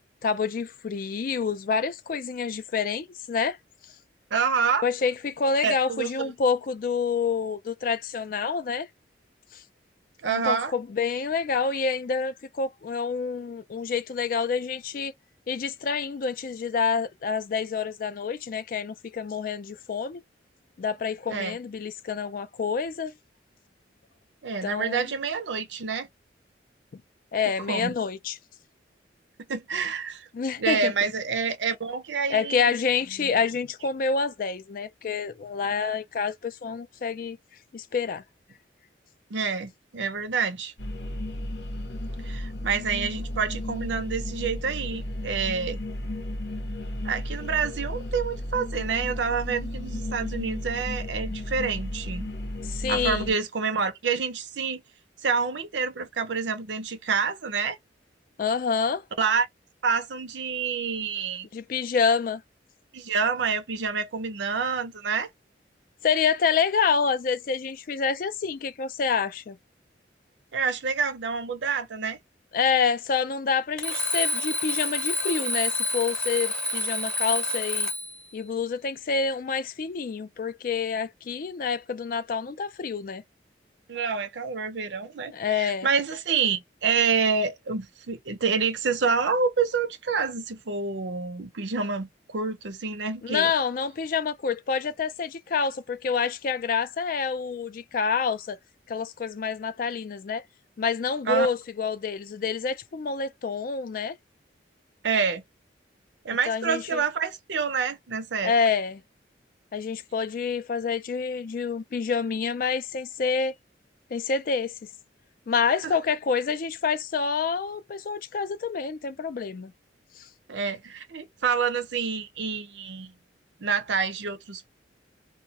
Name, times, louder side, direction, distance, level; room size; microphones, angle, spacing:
voice 1, 0.2-3.6 4.8-8.9 9.5-9.6 10.2-15.1 15.5-20.2 20.8-23.1 24.6-25.1 27.3-28.4 30.3-30.9 32.3-37.4 37.7-38.2 52.6-53.3 58.4-59.0 61.5-62.4 66.0-69.6 72.5-77.9 78.3-83.2 85.3-85.9 93.2-98.6 98.9-100.4 100.8-104.1 106.5-107.0 108.4-109.0 109.7-113.5 114.1-114.7 115.5-119.7 120.2-120.3, left 5 dB, 50° left, 0.3 m, -27 dB
voice 2, 4.3-4.8 5.6-6.3 10.2-10.7 21.3-21.6 24.4-26.1 27.7-27.9 29.5-30.3 30.6-32.7 39.3-40.7 42.2-45.8 47.0-52.3 52.9-54.8 55.2-57.8 59.2-59.5 59.8-61.5 62.9-65.3 70.5-72.2 83.9-93.5 101.3-101.5 105.0-105.4 106.2-108.5 115.8-115.9 120.5-123.1 123.6-124.7, right 5 dB, 80° right, 0.6 m, -27 dB
sound 1, 40.8-53.3, left 1 dB, 75° left, 0.7 m, -34 dB
Alarm, 73.8-78.2, left 2 dB, 5° left, 0.7 m, -28 dB
2.3 x 2.1 x 2.8 m
head